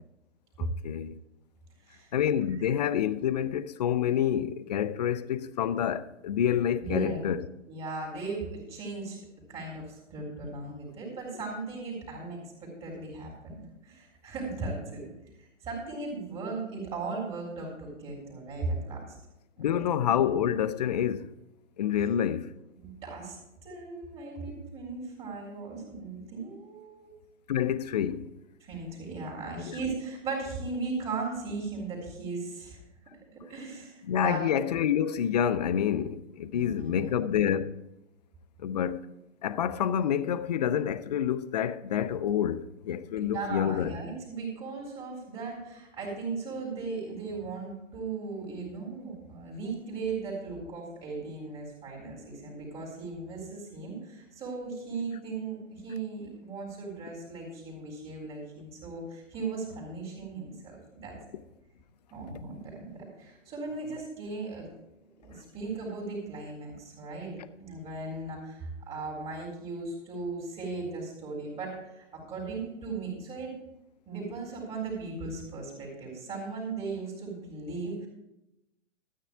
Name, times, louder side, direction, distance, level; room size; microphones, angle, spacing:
voice 1, 0.6-1.2 2.1-7.4 19.6-21.3 21.8-22.5 27.5-28.3 34.0-37.8 38.6-39.1 39.4-43.9, left 9 dB, 35° left, 0.6 m, -28 dB
voice 2, 6.8-7.2 7.7-9.2 9.5-13.6 13.8-15.1 15.4-19.2 19.6-19.8 22.8-23.4 23.6-27.1 28.6-32.8 33.3-34.4 34.7-34.8 36.5-37.2 43.2-61.1 62.1-64.7 65.2-73.5 74.1-78.1, right 3 dB, 15° right, 3.7 m, -37 dB
13.0 x 9.0 x 4.9 m
figure-of-eight pair, 125°, 37 cm